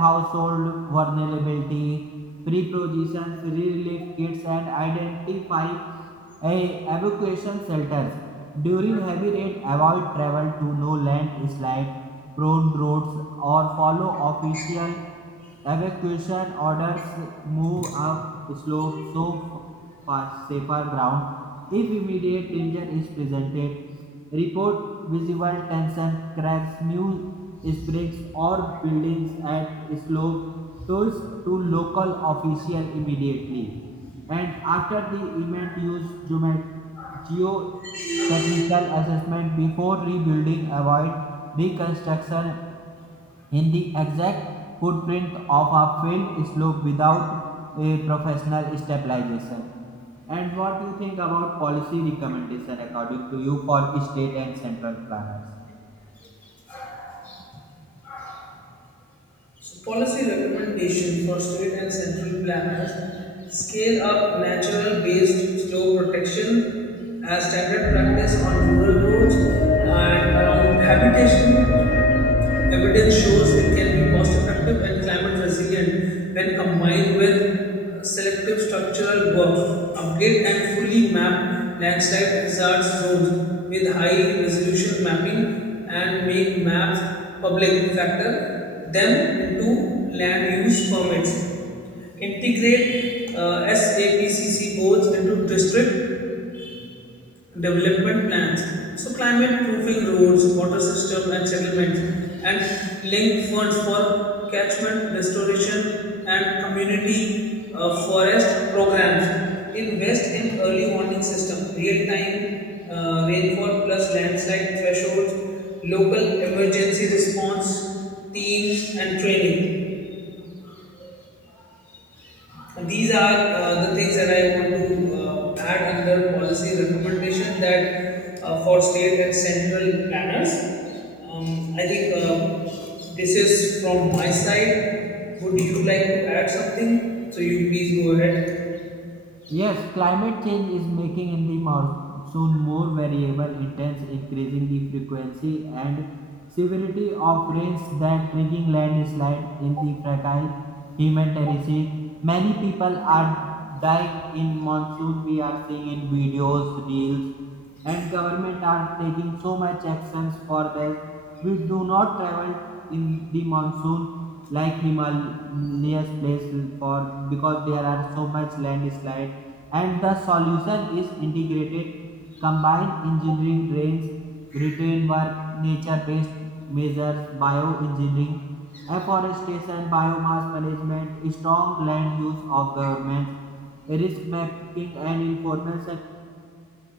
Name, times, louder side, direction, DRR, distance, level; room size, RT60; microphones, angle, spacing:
voice 1, 0.0-2.1 2.5-5.9 6.4-8.2 8.5-11.9 12.4-15.1 15.6-19.6 20.1-21.4 21.7-23.8 24.3-27.3 27.6-30.5 30.9-33.7 34.3-36.7 37.1-37.8 38.3-41.3 41.5-42.6 43.5-44.5 44.8-47.5 47.7-49.7 50.3-55.4 139.5-146.1 146.6-150.6 151.0-157.3 157.8-161.0 161.4-164.1 164.5-169.4 169.7-172.0 172.4-174.1 174.5-176.3 176.7-178.4 178.9-183.3 183.9-186.0, right 2 dB, 25° right, 6 dB, 0.4 m, -24 dB
voice 2, 37.9-38.6 56.7-57.4 58.0-58.4 59.9-62.9 63.5-66.7 67.2-71.7 72.7-77.4 77.9-79.7 79.9-83.3 83.7-85.4 85.9-86.9 87.4-88.3 88.8-91.3 92.2-95.9 96.5-96.9 97.5-98.6 99.0-104.1 104.4-106.0 106.2-107.3 107.7-109.3 109.7-112.4 112.9-115.3 115.8-117.8 118.3-119.6 120.7-121.1 122.5-130.6 130.9-132.4 132.7-134.8 135.3-137.0 137.3-138.4 139.5-139.6 174.5-174.8 178.7-178.9, equal, 10° left, -4 dB, 3.6 m, -21 dB
sound 1, 67.8-74.7, left 1 dB, 30° left, 1.7 m, -19 dB
23.0 x 7.7 x 4.6 m, 2.4 s
head